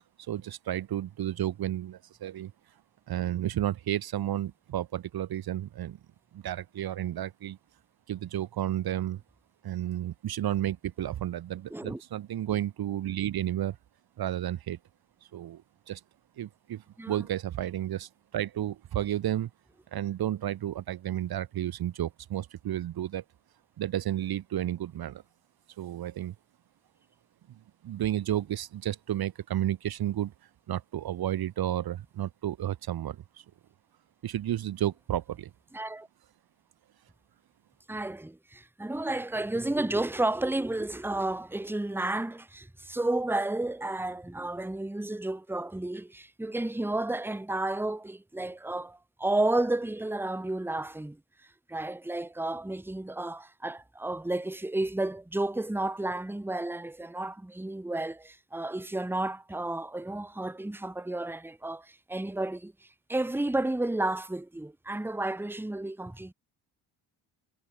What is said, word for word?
So just try to do the joke when necessary, and we should not hate someone for a particular reason and directly or indirectly give the joke on them. And we should not make people offended. That that's nothing going to lead anywhere rather than hate. So just if if both guys are fighting, just try to forgive them and don't try to attack them indirectly using jokes. Most people will do that. That doesn't lead to any good manner. So I think doing a joke is just to make a communication good, not to avoid it or not to hurt someone. So we should use the joke properly. I agree. I know, like uh, using a joke properly will uh, it will land so well, and uh, when you use a joke properly, you can hear the entire pe- like uh, all the people around you laughing, right? Like uh, making uh, a, uh, like if you if the joke is not landing well, and if you're not meaning well, uh, if you're not uh, you know hurting somebody or any, uh, anybody, everybody will laugh with you, and the vibration will be complete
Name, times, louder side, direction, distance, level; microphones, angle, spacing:
voice 1, 0.2-2.5 3.1-6.0 6.3-7.6 8.1-9.2 9.6-13.8 14.2-14.8 15.3-15.6 15.9-16.0 16.4-19.5 19.9-23.2 23.8-25.2 25.8-26.3 27.5-30.3 30.7-33.4 34.2-35.5, right 12 dB, 55° right, 1.3 m, -32 dB
voice 2, 11.7-12.0 17.0-17.1 35.7-36.1 37.9-51.2 51.7-66.3, right 2 dB, 5° right, 1.4 m, -32 dB
supercardioid pair, 70°, 44 cm